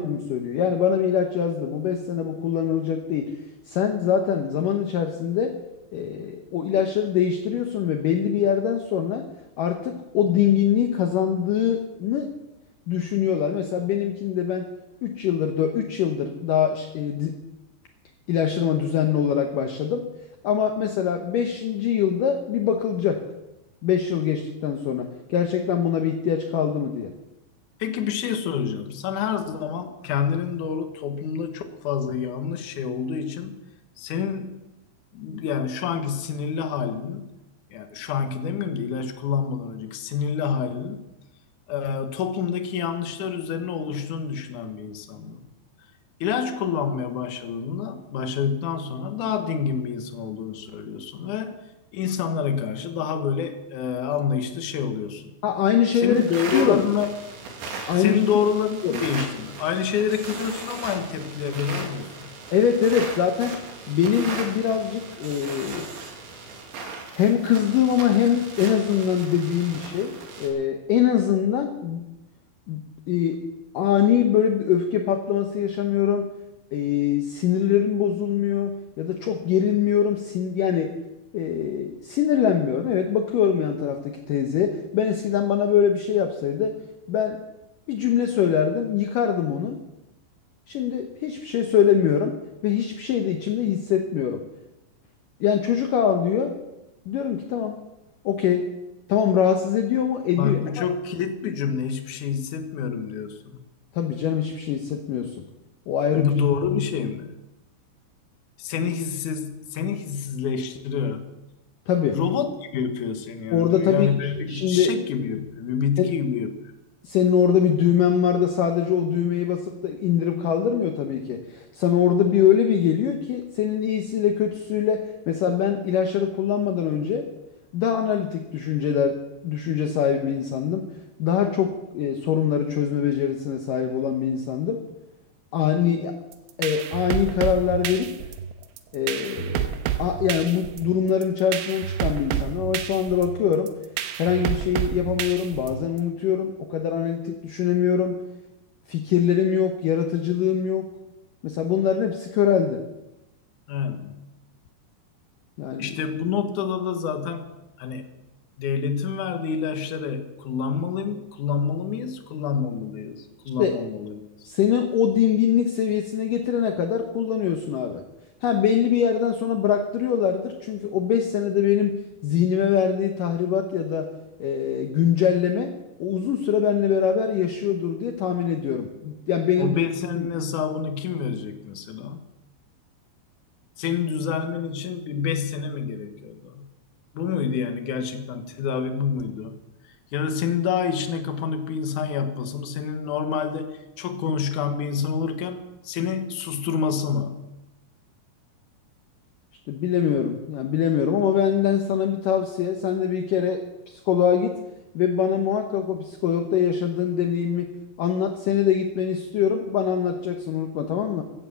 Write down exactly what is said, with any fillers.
söylüyor. Yani bana bir ilaç yazdı, bu beş sene bu kullanılacak değil. Sen zaten zaman içerisinde e, o ilaçları değiştiriyorsun ve belli bir yerden sonra artık o dinginliği kazandığını düşünüyorlar. Mesela benimkinde ben üç yıldır üç yıldır daha e, ilaçlarıma düzenli olarak başladım. Ama mesela beşinci yılda bir bakılacak. beş yıl geçtikten sonra gerçekten buna bir ihtiyaç kaldı mı diye. Peki bir şey soracağım. Sen her zaman kendinin doğru, toplumda çok fazla yanlış şey olduğu için senin yani şu anki sinirli halinin, yani şu anki demeyeyim de ilaç kullanmadan önceki sinirli halinin e, toplumdaki yanlışlar üzerine oluştuğunu düşünen bir insandım. İlaç kullanmaya başladığında, başladıktan sonra daha dingin bir insan olduğunu söylüyorsun ve insanlara karşı daha böyle e, anlayışlı şey oluyorsun. Ha, aynı şeyleri doğrularına, aynı... senin doğrularını da değiştin. Aynı şeyleri kızıyorsun ama aynı tepkileri veriyorsun. Evet evet, zaten benim de birazcık e, hem kızdığım ama hem en azından dediğim bir şey, e, en azından e, ani böyle bir öfke patlaması yaşamıyorum, e, sinirlerim bozulmuyor ya da çok gerilmiyorum, sin yani e, sinirlenmiyorum. Evet, bakıyorum yan taraftaki teyze. Ben eskiden bana böyle bir şey yapsaydı ben bir cümle söylerdim, yıkardım onu. Şimdi hiçbir şey söylemiyorum ve hiçbir şey de içimde hissetmiyorum. Yani çocuk ağlıyor, diyorum ki tamam, okey, tamam, rahatsız ediyor mu? Ediyor. Bak, bu çok kilit bir cümle, hiçbir şey hissetmiyorum diyorsun. Tabii canım, hiçbir şey hissetmiyorsun. O ayrı bu bir doğru bir şey mi? Seni hissiz, seni hissizleştiriyor. Tabii. Robot gibi yapıyor seni yani. Orada tabii yani bir çiçek gibi yapıyor, bir bitki evet, gibi yapıyor. Senin orada bir düğmen var da sadece o düğmeyi basıp da indirip kaldırmıyor tabii ki. Sana orada bir öyle bir geliyor ki senin iyisiyle kötüsüyle, mesela ben ilaçları kullanmadan önce daha analitik düşünceler, düşünce sahibi bir insandım. Daha çok e, sorunları çözme becerisine sahip olan bir insandım. Ani e, ani kararlar verip e, a, yani bu durumların içerisinden çıkan bir insandım. Ama şu anda bakıyorum, herhangi bir şeyi yapamıyorum, bazen unutuyorum, o kadar analitik düşünemiyorum, fikirlerim yok, yaratıcılığım yok. Mesela bunların hepsi köreldi. Evet. Yani... İşte bu noktada da zaten hani devletin verdiği ilaçları kullanmalıyım, kullanmalı mıyız, kullanmamalıyız, kullanmamalıyız. İşte seni o dinginlik seviyesine getirene kadar kullanıyorsun abi. Ha, belli bir yerden sonra bıraktırıyorlardır. Çünkü o beş senede benim zihnime verdiği tahribat ya da e, güncelleme o uzun süre benimle beraber yaşıyordur diye tahmin ediyorum. Yani benim... O beş senenin hesabını kim verecek mesela? Senin düzelmen için bir beş sene mi gerekiyordu? Bu muydu yani, gerçekten tedavi bu muydu? Ya da seni daha içine kapanık bir insan yapması mı? Senin normalde çok konuşkan bir insan olurken seni susturması mı? İşte bilemiyorum. Yani bilemiyorum ama benden sana bir tavsiye. Sen de bir kere psikoloğa git ve bana muhakkak o psikologda yaşadığın deneyimi anlat. Seni de gitmeni istiyorum. Bana anlatacaksın, unutma, tamam mı?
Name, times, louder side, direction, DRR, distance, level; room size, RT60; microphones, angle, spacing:
voice 1, 0.0-3.3 3.7-5.6 5.9-9.2 9.6-12.3 12.9-14.7 15.0-17.4 18.3-20.1 20.4-23.2 23.8-27.1 55.4-56.3 56.5-56.8 57.9-58.2 58.8-59.0 62.5-63.6 63.9-65.9 67.2-72.1 72.7-73.4 73.7-76.3 76.7-80.9 81.3-86.8 87.1-87.4 87.9-89.8 90.7-92.3 92.6-94.4 95.4-96.6 97.1-97.8 98.2-98.7 99.1-100.9 103.9-105.4 105.9-106.3 111.9-112.2 113.5-114.9 116.0-116.1 117.0-127.3 127.7-129.2 129.4-130.9 131.2-134.8 135.5-136.2 136.6-138.2 138.9-139.7 140.0-143.7 144.2-148.2 148.9-150.9 151.4-152.8 155.6-155.9 163.6-163.8 164.4-168.0 168.4-172.0 172.2-174.1 174.4-175.7 176.0-179.8 180.2-180.3 199.7-204.6 204.9-207.7 208.0-211.2, left 9 dB, 90° left, 5 dB, 1.8 m, -23 dB
voice 2, 27.8-33.6 34.0-34.5 35.1-37.3 37.7-41.0 41.7-45.5 46.2-51.6 51.9-55.3 56.0-57.1 57.9-62.4 100.4-103.6 106.1-107.4 108.6-111.3 112.1-116.6 153.7-154.2 155.8-157.5 157.8-158.1 158.6-164.2 179.6-182.3 183.8-186.7 187.1-189.6 190.1-197.5, left 7 dB, 65° left, 6 dB, 2.1 m, -27 dB
sound 1, 56.1-70.5, right 4 dB, 70° right, 4.6 m, -37 dB
sound 2, 136.3-146.0, right 9 dB, 90° right, 3.4 m, -29 dB
16.0 x 12.0 x 6.9 m, 0.97 s
omnidirectional pair, 5.4 m